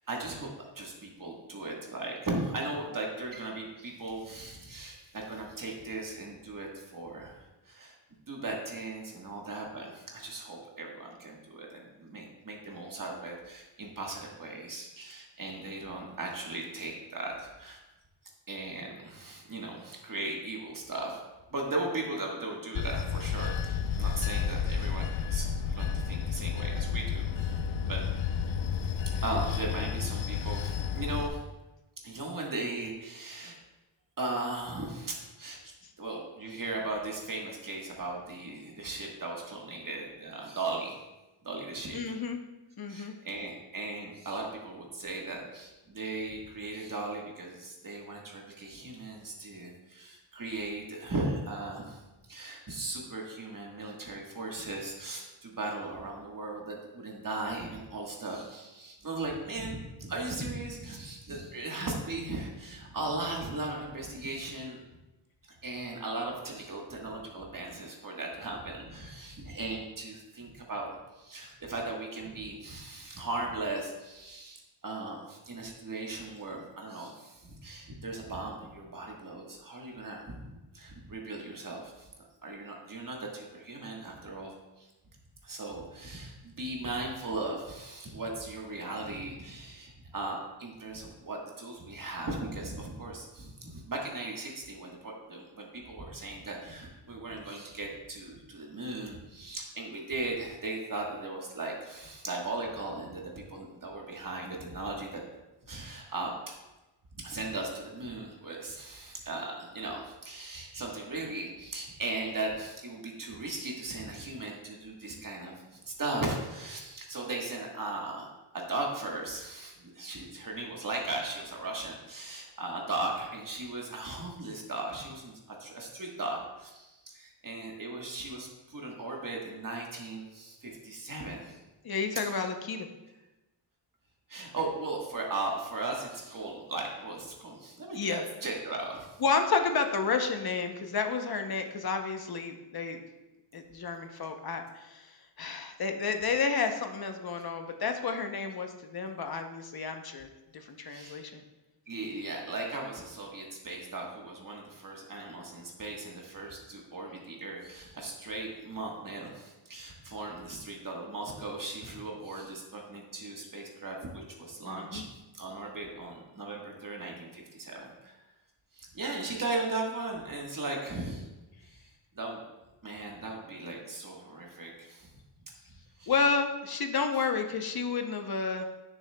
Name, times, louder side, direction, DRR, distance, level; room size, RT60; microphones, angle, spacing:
voice 1, 0.1-7.4 7.6-7.9 8.3-17.8 18.5-21.2 21.5-25.5 25.8-28.0 29.2-31.4 32.0-33.6 34.2-41.0 41.4-42.1 42.9-52.0 52.3-64.8 65.5-82.1 82.4-84.9 85.4-103.2 103.5-105.2 105.6-106.6 107.1-125.3 125.6-131.6 132.3-132.5 134.3-139.2 150.9-151.2 151.9-165.0 165.3-168.2 168.7-171.2 172.1-172.4 172.8-175.1 176.0-176.1, right 2 dB, 45° right, -1 dB, 1.3 m, -37 dB
Bell / Train, 22.7-31.3, left 7 dB, 90° left, 0.6 m, -31 dB
voice 2, 41.9-42.4 42.8-43.1 131.8-132.9 137.9-138.2 139.2-143.0 143.5-150.3 150.5-151.4 164.7-165.0 176.1-178.6, left 5 dB, 55° left, 5 dB, 0.7 m, -31 dB
10.0 x 6.3 x 2.2 m, 1.0 s
wide cardioid pair, 110°, 45 cm